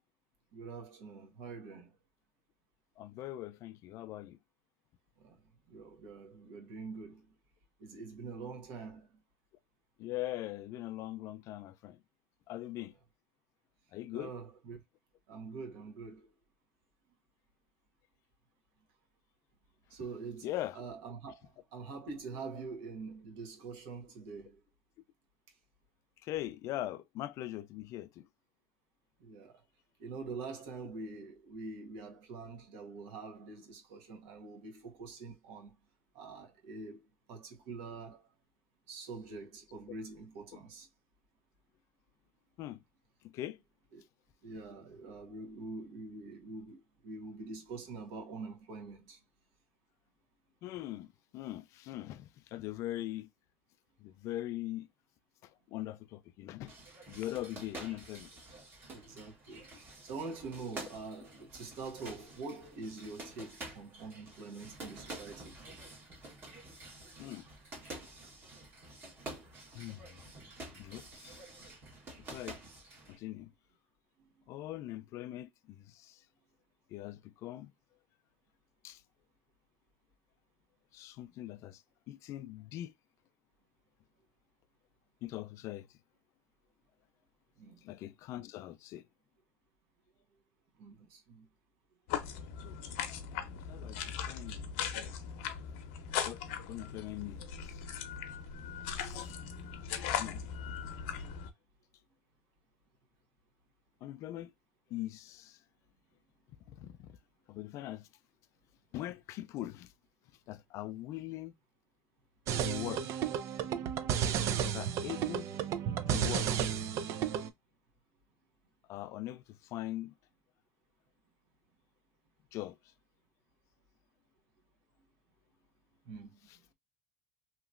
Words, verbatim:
Good afternoon. How are you doing? I'm very well, thank you. How about you? You're, you're, you're doing good. It's, it's been a long time. Yeah, it's been a long, long time, my friend. How you been? Are you good? Uh, we- I'm good. I'm good. So it's Yeah. uh, I'm ha- I'm happy to have you in the discussion today. Okay. Yeah, my pleasure to be here too. Yeah. You know, the last time we we we had planned that we'll have this discussion and we'll be focusing on uh, a particular subject of great importance. Hmm. Okay. Yeah, uh, we, we, we, we, will be- we will be discussing about unemployment. Hmm. Hmm. Hmm. That's a very, a very wonderful topic. You know, the order of the day, unemployment. Exactly. So I wanted to know, uh, to start off, what is your take on unemployment in the society? Hmm. Yes. Right. Continue. Unemployment is it has become something that has eaten deep into our society, Mm, like a cancer, I would say. mm, that's- mm. So how do I define it? Like what unemployment means. Now, unemployment is can be defined as when people that are willing to work, that are able to work, are unable to find jobs. Mm.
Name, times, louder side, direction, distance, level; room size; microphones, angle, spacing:
voice 1, 0.5-1.9 5.2-5.4 5.7-7.3 7.8-9.1 14.1-14.8 15.3-16.3 19.9-20.5 20.7-24.6 29.2-29.6 30.0-35.7 36.1-38.3 38.9-40.9 43.9-44.0 44.4-49.2 57.5-57.6 58.9-65.6 87.6-87.8 90.8-91.5 126.0-126.4, right 4 dB, 80° right, 1.3 m, -45 dB
voice 2, 3.0-4.4 10.0-12.0 12.5-12.9 13.9-14.3 20.4-20.9 26.2-28.3 42.6-42.8 43.2-43.6 50.6-53.3 54.0-54.9 55.4-56.7 57.1-58.3 67.2-67.5 69.7-70.1 70.7-71.4 72.2-72.6 73.1-73.5 74.5-76.2 76.9-77.7 78.8-79.0 80.9-82.9 85.2-85.9 87.8-89.0 92.6-92.8 93.7-95.1 96.1-96.4 96.7-97.8 98.9-99.4 100.2-100.4 104.0-104.5 104.9-105.6 106.8-107.2 107.5-108.1 108.9-109.9 110.5-111.5 112.6-113.0 114.6-115.5 116.1-116.5 118.9-120.1 122.5-122.8 126.5-126.7, left 15 dB, 50° left, 0.3 m, -41 dB
Workout gym training boxing, 56.7-73.2, right 2 dB, 35° right, 1.4 m, -49 dB
sound 1, 92.1-101.5, left 8 dB, 80° left, 0.7 m, -39 dB
sound 2, 112.5-117.5, right 8 dB, 50° right, 0.4 m, -32 dB
2.9 x 2.9 x 2.4 m
supercardioid pair, 130°, 6 cm